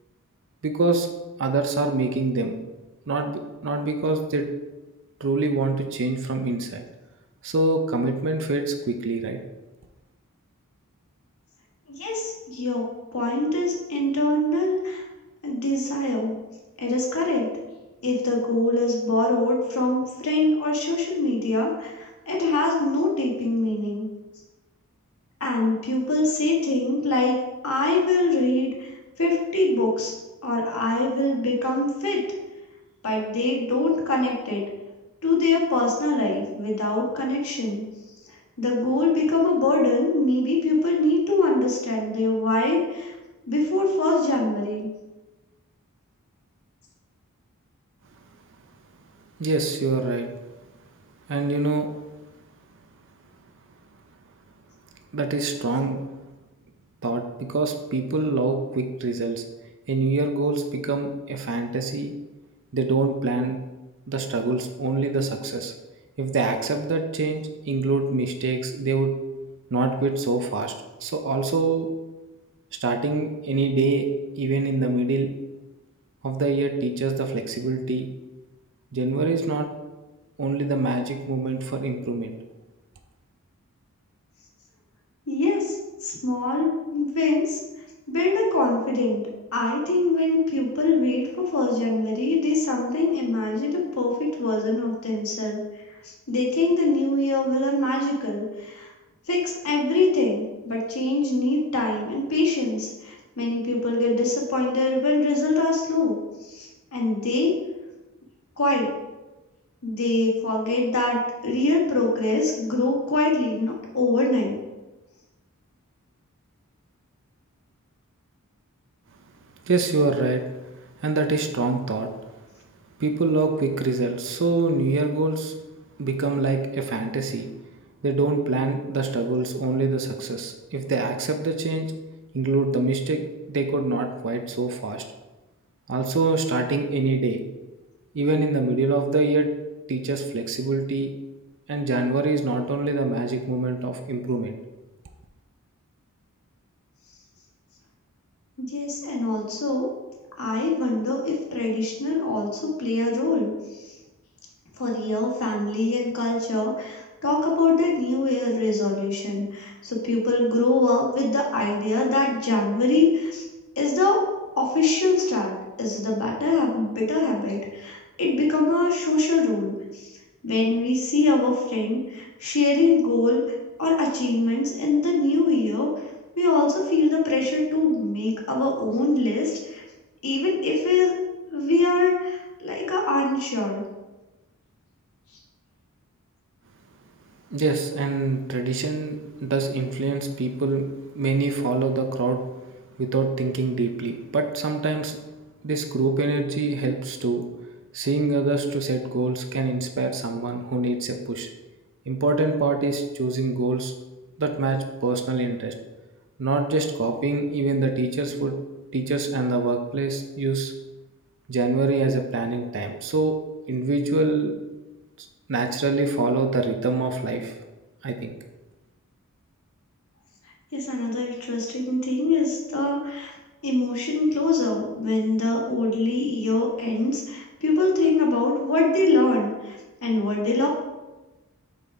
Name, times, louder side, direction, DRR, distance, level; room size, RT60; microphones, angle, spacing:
voice 1, 0.6-1.1 1.4-2.6 3.1-4.5 5.2-6.8 7.4-9.4 49.4-50.3 51.3-51.9 55.1-56.0 57.0-59.4 59.9-62.1 62.7-63.6 64.1-65.7 66.2-69.1 69.7-70.7 71.0-71.9 72.8-74.1 74.4-75.3 76.2-78.1 78.9-79.7 80.4-82.4 119.7-120.4 121.0-122.1 123.0-125.5 126.0-127.5 128.0-131.9 132.3-133.2 133.5-135.0 135.9-137.4 138.1-139.5 139.9-141.2 141.7-144.5 187.5-190.9 191.1-192.4 193.0-195.2 195.6-197.5 197.9-201.5 202.1-203.9 204.4-205.7 206.4-208.5 208.9-210.7 211.5-213.3 213.7-214.5 215.2-217.5 218.0-218.4, right 3 dB, 60° right, 6 dB, 0.6 m, -25 dB
voice 2, 11.9-12.8 13.1-15.0 15.4-16.3 16.8-17.5 18.0-24.1 25.4-27.3 27.6-30.1 30.4-32.2 33.0-34.6 35.2-37.8 38.6-43.1 43.5-44.9 85.3-85.8 86.0-87.6 88.1-89.2 89.5-95.6 96.0-98.9 99.3-107.5 108.6-108.9 109.8-114.6 148.6-149.9 150.4-153.9 154.8-163.5 163.8-164.2 164.6-165.5 165.8-170.1 170.4-175.9 176.3-179.8 180.2-181.1 181.5-183.8 220.7-223.3 223.6-230.7, left 2 dB, 75° left, 0 dB, 1.6 m, -23 dB
6.6 x 4.2 x 4.7 m, 1.1 s
head